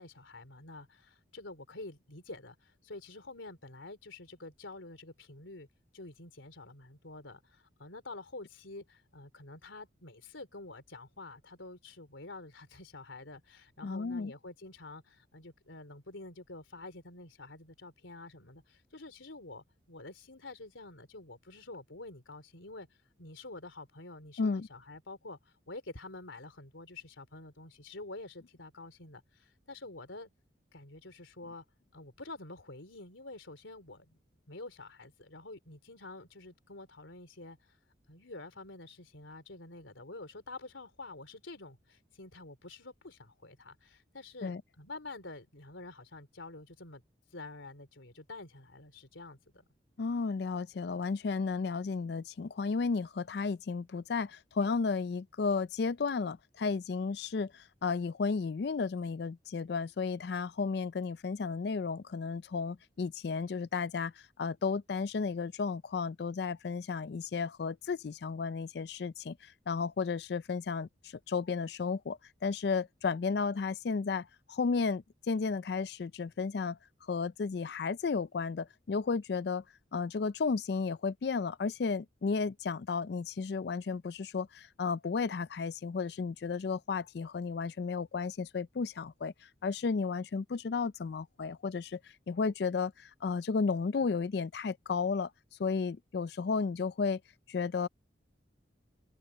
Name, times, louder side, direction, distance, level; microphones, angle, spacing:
voice 1, 0.0-5.7 5.9-22.9 23.2-30.3 30.7-31.6 31.9-34.2 34.5-37.8 38.1-47.0 47.3-49.6, left 2 dB, 90° left, 3.7 m, -48 dB
voice 2, 13.8-14.3 24.4-24.7 44.4-44.6 50.0-64.1 64.4-76.8 77.1-79.6 79.9-89.3 89.6-92.0 92.3-95.3 95.6-97.2 97.5-97.9, left 5 dB, 55° left, 0.4 m, -33 dB
head